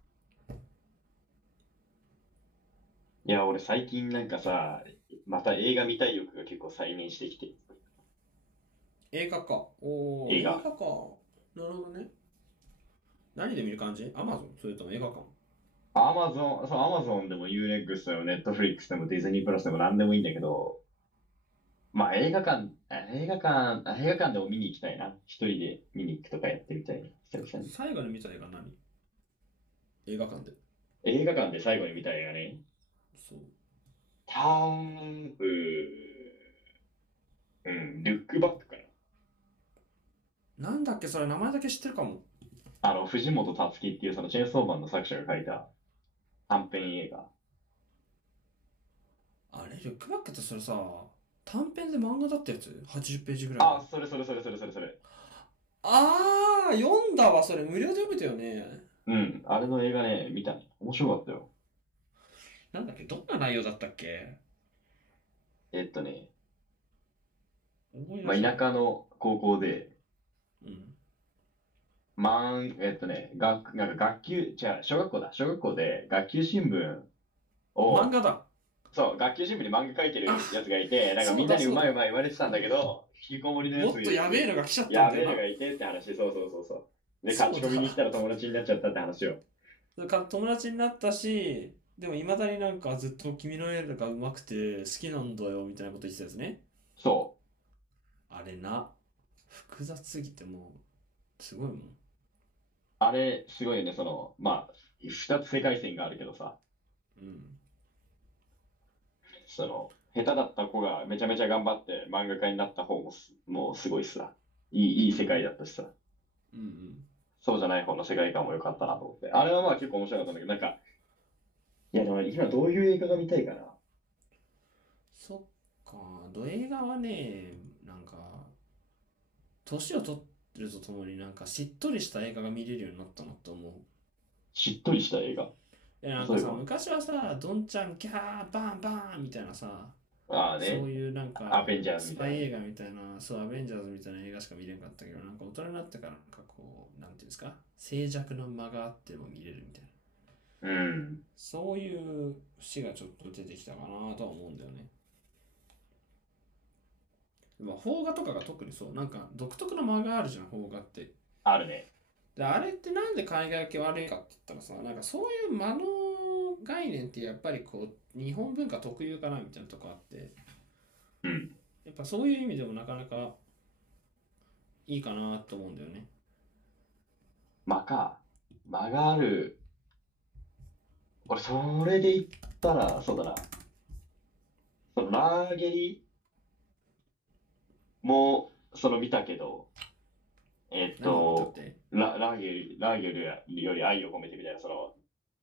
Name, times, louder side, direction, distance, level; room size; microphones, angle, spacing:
voice 1, 3.2-4.8 5.3-7.5 10.3-10.6 15.9-20.7 21.9-27.7 31.0-32.6 34.3-36.3 37.6-38.8 42.8-45.6 46.5-47.2 53.6-54.9 59.1-61.4 65.7-66.2 68.2-69.9 72.2-77.0 77.8-78.1 78.9-84.4 84.9-86.8 87.2-89.4 97.0-97.3 103.0-104.6 105.0-106.5 109.5-109.9 110.1-114.3 114.7-115.9 117.4-120.7 121.9-123.7 134.5-135.5 136.3-136.6 140.3-140.8 141.5-142.4 150.6-151.1 161.4-161.8 171.2-171.5 177.7-178.1 178.7-179.5 181.3-182.2 182.6-183.4 185.0-185.9 188.0-188.4 188.7-189.6 190.7-191.5 191.9-195.0, right 1 dB, 20° left, 1.3 m, -29 dB
voice 2, 9.1-11.1 11.6-12.1 13.4-15.3 27.7-28.7 30.1-30.6 33.2-33.4 40.6-42.2 49.5-51.1 51.5-53.7 55.0-55.4 55.8-58.8 62.3-64.4 67.9-68.6 70.6-70.9 77.9-78.4 80.3-80.6 81.0-81.9 83.8-85.4 87.3-88.0 90.0-96.6 98.3-98.9 99.5-100.8 101.4-101.9 107.2-107.6 115.1-115.4 116.5-117.1 125.2-125.4 125.9-128.5 129.7-130.2 130.5-133.8 136.0-139.9 140.6-141.6 142.0-149.7 151.4-154.9 157.6-161.1 162.4-170.3 171.9-173.3 174.9-176.0 189.8-189.9 191.0-191.7, right 3 dB, 50° right, 0.7 m, -33 dB
4.3 x 2.4 x 3.9 m
head